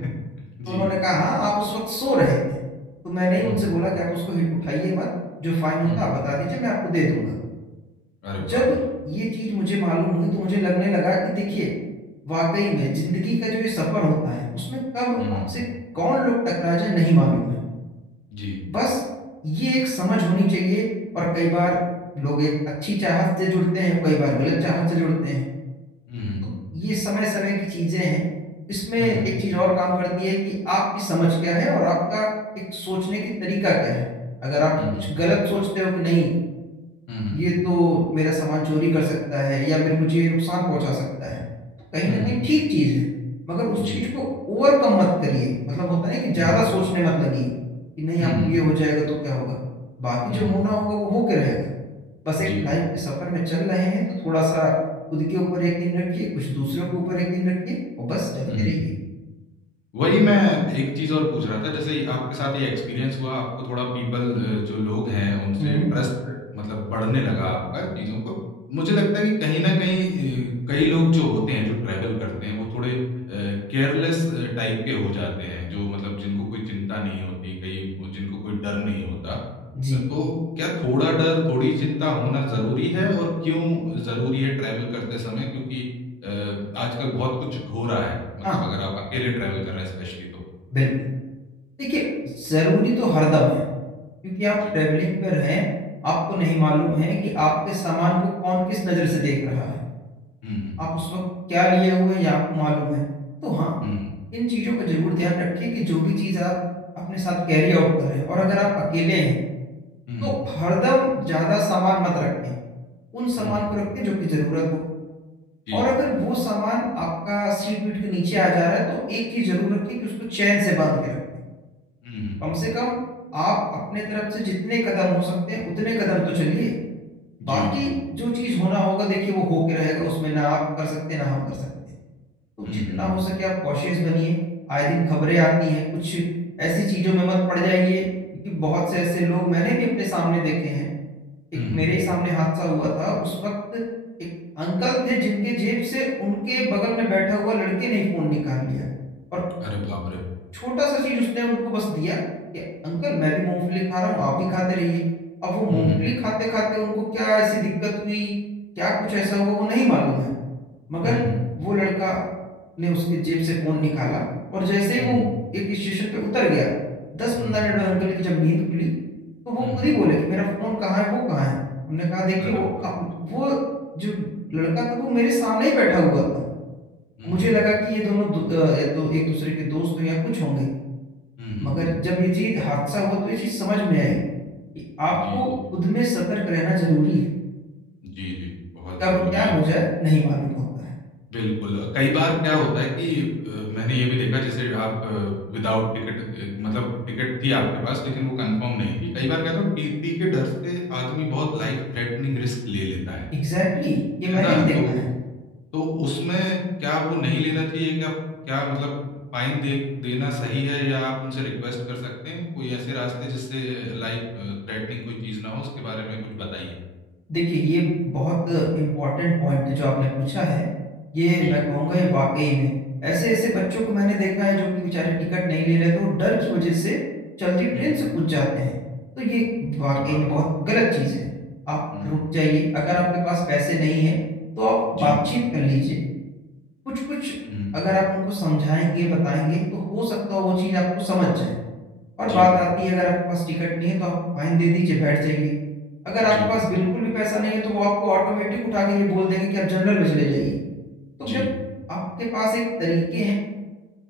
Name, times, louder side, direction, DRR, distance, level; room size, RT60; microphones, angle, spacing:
voice 1, 0.7-2.6 3.0-5.1 5.4-7.3 8.4-8.8 9.0-11.7 12.3-15.6 15.9-17.6 18.7-19.0 19.4-21.8 22.1-22.5 22.8-25.4 26.7-28.2 28.7-32.3 32.7-34.0 34.4-34.8 35.1-36.3 37.3-41.4 41.9-43.0 43.5-47.5 48.0-49.6 50.0-51.7 52.3-54.7 55.1-58.9 65.6-65.9 79.7-80.0 88.4-88.6 90.7-90.9 91.8-92.0 92.3-93.6 94.2-95.6 96.0-99.8 100.8-101.2 101.5-103.0 103.4-103.7 104.3-106.5 107.1-109.4 110.2-112.5 113.1-114.8 115.7-121.1 122.4-123.0 123.3-126.7 127.4-131.7 132.6-134.3 134.7-136.2 136.6-138.1 138.4-140.9 141.7-143.8 144.6-148.8 149.3-149.4 150.5-152.2 152.5-155.0 155.4-158.3 158.8-160.3 160.9-161.2 161.6-162.2 162.8-164.2 164.5-165.2 165.5-166.7 167.1-168.9 169.5-171.5 171.9-173.6 173.9-176.4 177.2-180.7 181.6-184.2 185.0-187.3 189.0-190.9 203.3-205.0 217.3-220.6 221.1-222.7 223.0-227.0 227.4-228.7 229.2-231.3 231.7-234.2 234.6-236.0 236.9-237.3 237.7-241.5 242.2-245.5 246.0-250.6 251.2-251.4 251.9-253.3, equal, 15° left, -9 dB, 0.4 m, -22 dB
voice 2, 3.4-3.7 5.8-6.1 8.2-8.6 15.2-15.5 18.3-18.6 26.1-26.4 29.0-29.3 34.8-35.0 37.1-37.4 42.1-42.4 43.8-44.0 46.3-46.6 48.2-48.5 50.3-50.6 52.4-52.6 58.5-58.7 59.9-68.3 68.7-73.0 73.3-79.4 80.1-85.9 86.2-90.3 94.6-94.7 100.4-100.8 103.8-104.0 110.1-110.4 113.4-113.7 115.7-115.8 122.0-122.4 127.4-127.9 132.6-133.1 141.5-141.8 149.6-150.2 155.7-156.0 161.0-161.4 165.0-165.3 167.4-167.6 169.6-169.9 172.3-172.5 172.8-172.9 177.2-177.5 181.4-181.7 185.1-185.4 188.2-189.5 191.3-203.3 204.3-205.0 205.7-208.1 208.5-208.9 209.3-216.7 221.4-221.5 227.7-228.0 229.9-230.2 231.9-232.1 234.9-235.1 237.4-237.7 242.2-242.5 246.3-246.5 251.2-251.5, left 2 dB, 75° left, -1 dB, 0.7 m, -25 dB
2.3 x 2.2 x 2.6 m, 1.2 s
cardioid pair, 165°, 18 cm